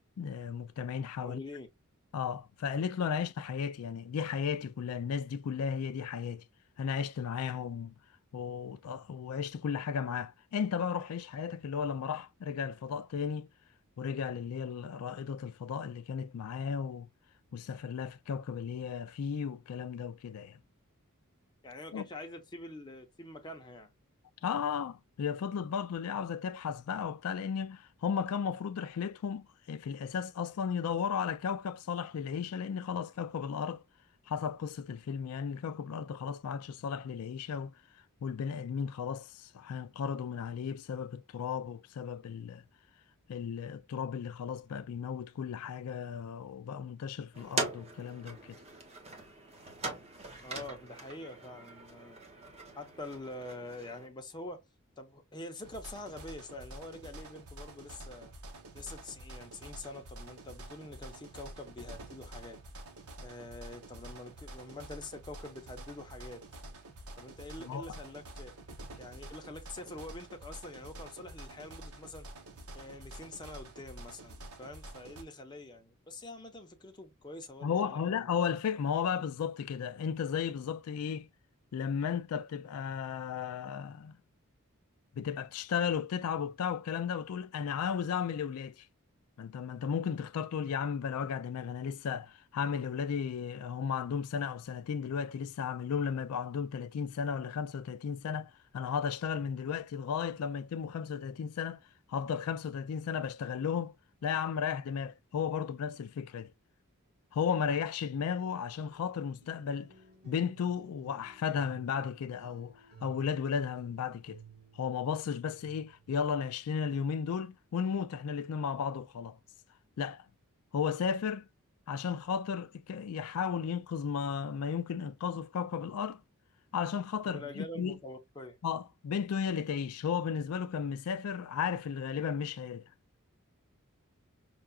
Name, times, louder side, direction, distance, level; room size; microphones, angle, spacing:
voice 1, 0.2-1.4 2.1-6.4 6.8-7.9 8.3-13.5 14.0-17.1 17.5-20.6 21.9-22.1 24.4-33.8 34.3-37.7 38.2-42.6 43.3-48.6 67.6-68.0 77.6-81.3 81.7-84.1 85.2-88.9 89.4-101.8 102.1-103.9 104.2-106.5 107.3-109.9 110.3-114.4 114.7-119.4 120.0-120.3 120.7-121.5 121.9-126.2 126.7-128.0 128.6-132.9, left 7 dB, 80° left, 0.3 m, -34 dB
voice 2, 1.2-1.7 21.6-23.9 50.4-52.2 52.8-54.6 55.0-58.3 58.7-62.6 63.2-66.4 67.1-68.5 69.0-72.3 72.7-78.3 127.2-128.6, left 2 dB, 20° left, 0.7 m, -45 dB
sound 1, 47.3-54.1, right 2 dB, 30° right, 1.1 m, -41 dB
sound 2, 55.6-75.2, right 1 dB, 80° right, 1.0 m, -48 dB
sound 3, 108.0-116.2, right 5 dB, 45° right, 2.1 m, -58 dB
5.6 x 2.3 x 2.3 m
head